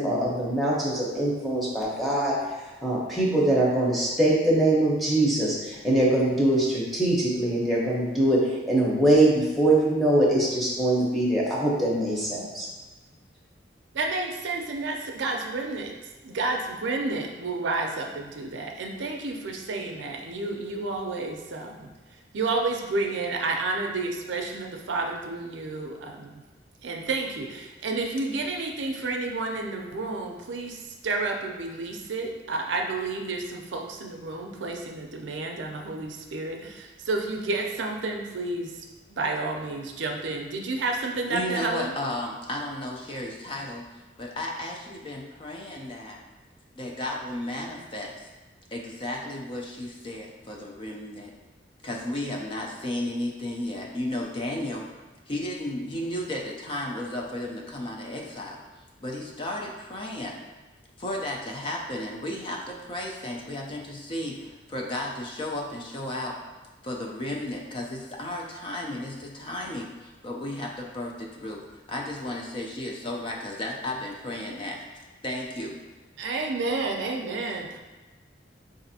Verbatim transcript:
of the mountains of influence by God, uh, people that are going to stake the name of Jesus, and they're going to do it strategically, and they're going to do it in a way before you know it, it's just going to be there. I hope that made sense. That makes sense, and that's God's remnant. God's remnant will rise up and do that. And thank you for saying that. You you always um, you always bring in. I honor the expression of the Father through you, um, and thank you. And if you get anything for anyone in the room, please stir up and release it. Uh, I believe there's some folks in the room placing a demand on the Holy Spirit. So if you get something, please, by all means, jump in. Did you have something, Doctor You know Helen? What, uh, I don't know Sherry's title, but I actually been praying that, that God will manifest exactly what she said for the remnant. Because we have not seen anything yet. You know, Daniel, he didn't, he knew that the time was up for them to come out of exile. But he started praying for that to happen. And we have to pray, saints. We have to intercede for God to show up and show out for the remnant. Because it's our timing, it's the timing. But we have to birth it through. I just want to say she is so right, because that I've been praying that. Thank you. Amen, amen.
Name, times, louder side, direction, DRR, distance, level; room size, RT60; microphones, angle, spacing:
voice 1, 0.0-2.4 2.8-12.7, right 1 dB, ahead, -5 dB, 0.8 m, -23 dB
voice 2, 13.9-15.9 16.2-21.9 22.3-26.4 26.8-38.7 39.1-41.9 76.2-77.8, right 3 dB, 75° right, 2 dB, 0.5 m, -30 dB
voice 3, 41.3-43.9 44.2-46.2 46.8-48.3 48.7-51.3 51.8-54.8 55.3-58.6 59.0-60.4 61.0-66.4 66.8-71.6 71.9-75.8, left 1 dB, 30° left, 0 dB, 0.4 m, -34 dB
4.9 x 2.5 x 2.7 m, 1.2 s
head